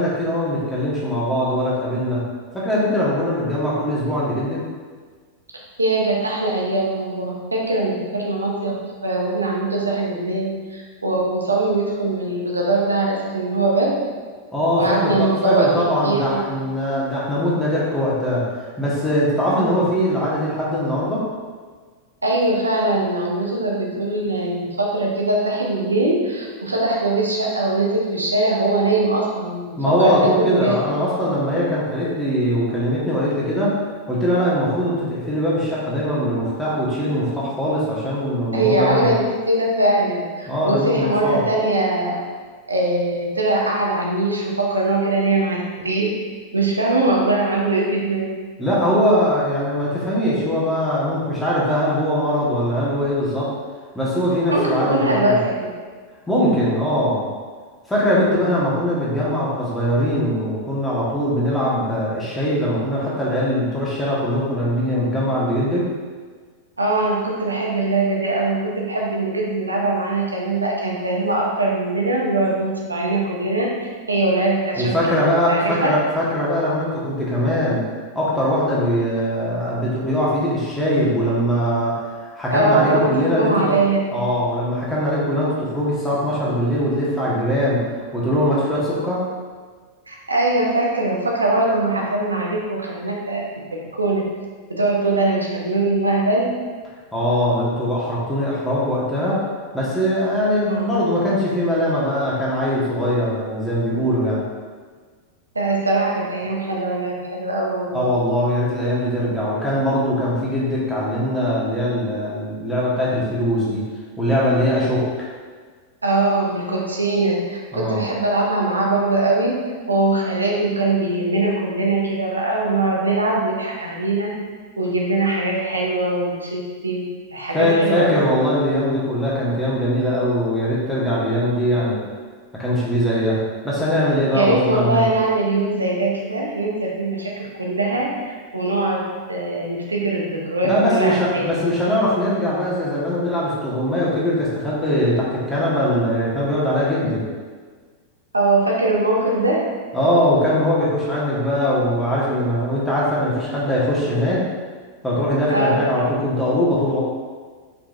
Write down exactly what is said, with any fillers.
بقالنا كتير أوي ما بنتكلمش مع بعض ولا اتقابلنا، فاكرة يا بنتي لمّا كنا بنتجمّع كل أسبوع عند جدِّك؟ ياه! كانت أحلى أيام والله، فاكر لمّا سافرنا مصيف وابن عمته صحي بالليل و وصمم يدخل من الجدار ده على أساس إن هو باب، آه فاكر وقعدنا ط فاكر نفوّق فيه طبعًا، ده كتير. إحنا ده إحنا مُتنا ضحك وقتها، بس أنتِ تعرفي إن هو في العادة دي لحد النهارده؟ أيوه فعلًا، عمته كانت بتقول من فترة كده صحي بالليل وفتح باب الشقة ونزل في الشارع وهو نايم أصلًا، ما هو على طول فوّقته كده، ضحك. أنا أصلًا لمّا هي كانت قالت لي وكلمتني وقالت لي كده، قُلت لها: "لأ المفروض أنتم تقفلي باب الشقة دايمًا بالمفتاح وتشيلي المفتاح خالص عشان الموضوع هي ده لمّا" عملت كده فعلًا، آه، ده لمّا وصحي مرة يقع. تانية آآ طلع قعد على النيش وفكّر إن هو كده نايم على السرير، مش فاهمة والله عنده إيه في دماغه. لأ هو يعني ما تفهميش، هو بقى ممكن مش عارف بقى هل هو مرض والّا هل هو إيه بالضبط، بس هو في نفس ممكن العادة دي تكون على طول. هلوسة كده. ممكن آه. فاكرة يا بنتي بقى لمّا كنا بنتجمّع وإحنا صغيرين وكنا على طول بنلعب الشايب، لمّا كنا حتى العيال بتوع الشارع كلّهم كنا بنيجي نتجمّع عند جدِّك؟ آه، أنا كنت باحب اللعبة دي أوي، وكنت باحب إن جدي بيلعبها معانا كمان بقى، كان فاهمها أكتر مننا ويقعد ينصب علينا كلنا، هي والعيال بتاع وفاكرة الشارع بقى ساعتها. فاكرة فاكرة بقى لمّا أنتِ كنتِ كمان أكتر واحدة بي بت بيُقع في إيدِك الشايب، ولمّا حكمنا آه، عليكِ كلّنا إن وبيحكموا أنتِ تخ عليَّ. آه، ولمّا حكمنا عليكِ كلّنا إن أنتِ تخرجي الساعة اتناشر وتلفّي على الجيران وتقولي لهم هاتوا شوية سُكّر؟ أيوه فاكر، وفاكرة برضه أمّا حكمنا عليك وخلّيناك تقفّل البلكونة، وتقعد تقول أنا مش مجنون مهبل. آه، ده أنتم أحرجتوني إحراج وقتها، بس يعني برضه ما كانش في ملامة بقى، كان عيل صغير يعني زي ما بيقولوا يعني. لأ الصراحة كانت أيام حلوة، أيام حلوة أوي آه والله. والله يا ريت الأيام دي ترجع، وكان برضه كان في جدِّك علّمنا اللي هي ال اللعبة بتاعة الفلوس دي، واللعبة اللي هي أشُك. آه، بالكوتشينة، كنت آه. باحب ألعبها معاه برضه أوي، هو وخالاته، وكان بيلمّنا كلّنا كده بقى ونقعد نلعب ويضحك علينا ويجيب لنا حاجات حلوة وشيبسي وحاجات فا حلوة فاكر أوي. والله الأيام دي كلّها كانت أيام جميلة أوي، ويا ريت ترجع الأيام دي يعني ما كانش في زيّها، بس هنعمل إيه بقى يا ريت غصبٍ والله عننا. نعمل يوم زي ده كده ننسى فيه المشاكل كلّها ونقعد آه، نفتكر الذكريات لأ بس كلّها مش ه بس تاني. مش هنعرف نرجع بقى زي زمان ونلعب استغماية وتجري تستخبى تحت الكنبة اللي كان بيقعد عليها جدِّك. آه، فاكر الموقف ده؟ آه، وكان هو بيحوش عنِّك بقى وعارف إن ما وأنتِ عارفة إن ما فيش حد هيخش هناك، فتروحي داخلة هناك آه. على طول كنتِ قلوبة طول الوقت.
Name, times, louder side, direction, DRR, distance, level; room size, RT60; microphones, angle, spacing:
voice 1, 0.0-2.2 2.5-4.6 14.5-18.5 18.8-21.2 29.8-33.8 34.1-39.1 40.5-41.4 48.6-53.5 53.9-55.4 56.3-57.3 57.9-65.9 74.8-77.8 78.1-83.6 84.1-87.8 88.1-89.2 97.1-99.4 99.7-104.4 107.9-113.8 114.2-115.1 117.7-118.0 127.5-132.0 132.6-135.0 140.6-147.2 149.9-154.4 155.0-157.0, equal, 5° left, -7 dB, 1.3 m, -21 dB
voice 2, 5.8-8.8 9.0-14.0 14.8-15.7 16.0-16.4 22.2-30.8 38.5-42.2 42.7-46.1 46.5-48.3 54.5-55.7 66.8-73.7 74.1-75.9 82.5-84.0 90.1-93.4 93.7-94.2 94.7-96.5 100.7-100.9 105.5-108.0 116.0-119.6 119.9-124.3 124.8-128.2 134.3-138.1 138.5-139.0 139.3-141.4 148.3-149.7 155.5-155.8, right 2 dB, 80° right, -1 dB, 0.7 m, -21 dB
4.6 x 4.0 x 2.5 m, 1.5 s
figure-of-eight pair, 90°, 0 cm